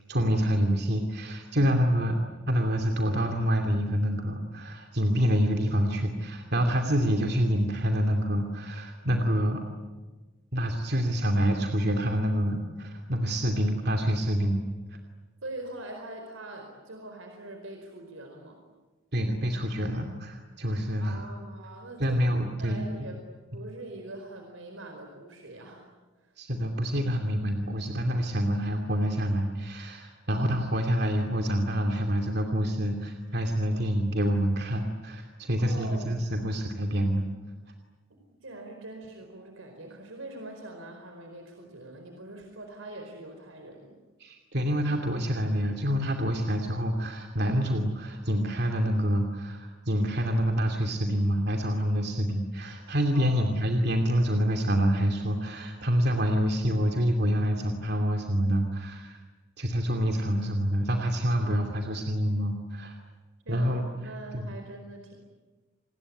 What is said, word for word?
捉迷藏游戏，就让那个他的儿子躲到另外的一个那个隐蔽的一个地方去，然后他自己就去引开了那个那个，那就是想来处决他的那个那个士兵，纳粹士兵。所以后来他他最后还是被处决了吗？对的，被处决了，就是啊，那最虽然没有对，后那也不是一个很美满的故事呀。是的，不是一个很美满的故事，但那个小男孩活了下来，然后他活下来以后长大了，还把这个故事拍成了电影给我们看，所以这是一个真哦，实故事改编的。既然是真实故事改编，可是为什么小男孩没被处决呢？你不是说他也是犹太人？对，因为他躲起来了呀。最后他躲起来之后，男主引开了那个引开了那个纳粹士兵嘛，来找他们的士兵。他一边引开一边叮嘱那个小男孩说：“他们在玩游戏哦，就一会儿要来找他哦什么的，就在捉迷藏什么的，让他千万不要发出声音哦。”然后，这样，那对还真的挺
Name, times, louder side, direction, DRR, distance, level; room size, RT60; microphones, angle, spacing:
voice 1, 0.1-2.2 2.5-9.6 10.5-14.6 19.1-21.3 22.0-23.1 26.4-37.3 44.2-59.2 59.6-63.0 63.5-63.8 64.3-64.4, equal, 55° right, 3 dB, 2.7 m, -27 dB
voice 2, 15.4-18.6 21.0-22.2 22.6-23.2 23.5-25.8 26.2-26.3 35.6-36.2 38.4-44.0 53.1-53.5 61.4-61.8 63.4-65.1, right 2 dB, 90° right, 4 dB, 4.6 m, -43 dB
28.5 x 20.5 x 9.8 m, 1.3 s
head